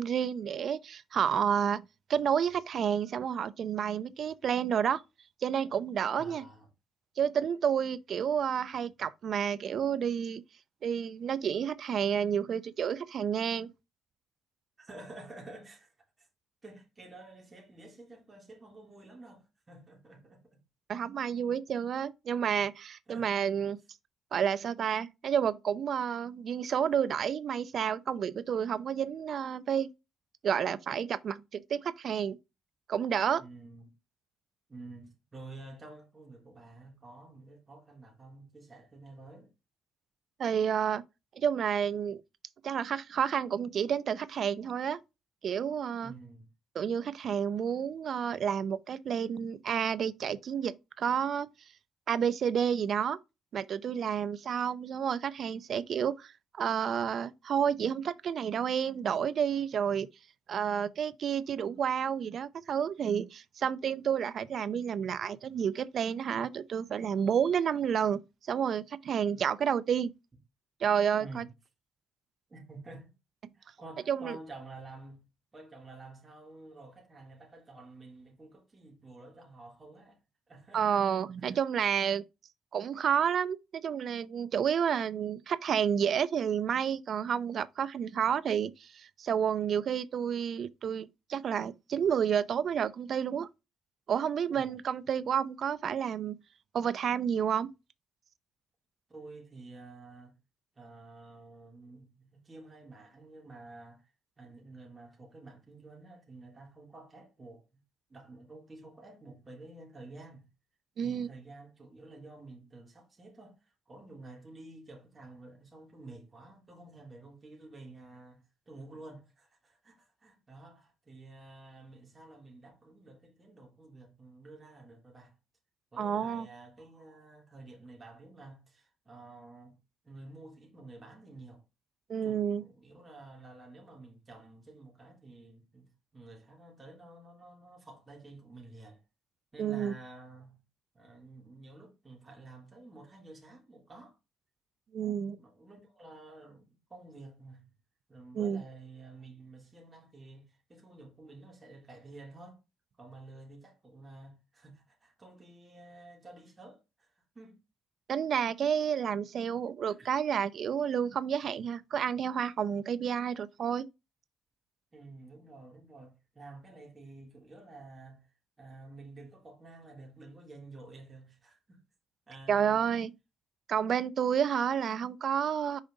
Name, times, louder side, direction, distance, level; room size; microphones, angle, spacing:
voice 1, 0.0-5.0 5.4-6.4 7.2-10.4 10.8-13.7 20.9-23.8 24.3-29.9 30.4-32.4 32.9-33.4 40.4-41.0 41.4-42.2 42.6-45.0 45.4-46.1 46.8-51.5 52.1-53.2 53.5-56.3 56.6-60.1 60.5-68.2 68.5-70.1 70.8-71.4 74.1-74.4 80.7-82.2 82.7-93.5 94.1-96.4 96.7-97.7 111.0-111.3 126.0-126.5 132.1-132.7 139.6-139.9 144.9-145.3 148.4-148.6 158.1-163.9 172.5-173.1 173.7-175.8, right 8 dB, 60° right, 0.6 m, -30 dB
voice 2, 6.2-6.7 14.8-16.3 16.6-20.6 23.1-23.4 33.4-33.9 34.7-39.5 46.0-46.5 69.3-69.4 71.2-71.5 72.5-73.1 73.5-75.2 75.5-80.2 80.5-81.6 94.5-94.8 99.1-100.4 100.7-104.1 104.4-107.6 108.1-110.5 111.0-113.6 113.9-125.3 125.9-129.8 130.0-131.6 132.2-139.0 139.5-140.6 140.9-144.1 145.0-147.7 148.1-152.6 153.0-157.6 159.5-159.6 159.9-160.1 164.9-168.3 168.6-171.8 172.3-173.0, right 2 dB, 25° right, 3.2 m, -50 dB
6.4 x 5.0 x 3.9 m
cardioid pair, 90°, 0 cm